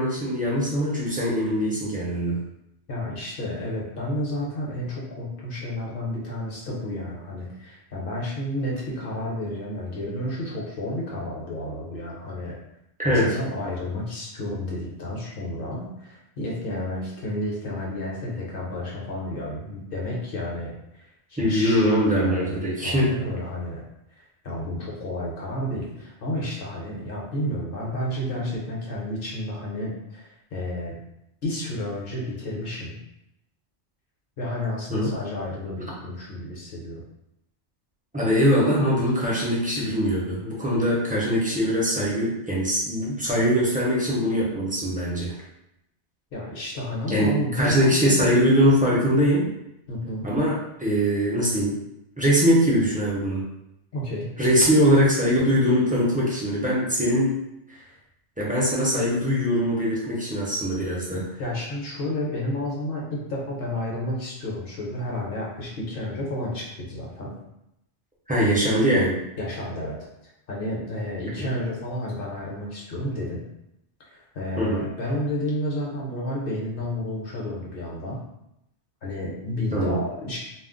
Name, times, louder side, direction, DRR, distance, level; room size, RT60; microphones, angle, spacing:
voice 1, 0.0-2.4 13.0-13.4 21.4-23.1 34.9-35.1 38.1-45.3 47.1-49.5 50.2-51.8 52.2-53.4 54.4-57.4 58.4-61.3 68.3-69.2 71.4-71.5 74.6-74.8 79.7-80.0, equal, 10° right, -6 dB, 0.5 m, -22 dB
voice 2, 2.9-12.6 13.0-20.7 21.0-23.8 24.4-31.0 31.4-32.9 34.4-37.0 46.3-48.2 49.9-50.3 53.9-54.3 61.4-67.3 68.8-68.9 69.4-70.0 70.5-73.4 74.1-78.2 79.0-80.4, left 1 dB, 55° left, -4 dB, 0.9 m, -31 dB
2.4 x 2.0 x 3.7 m, 0.84 s
omnidirectional pair, 1.2 m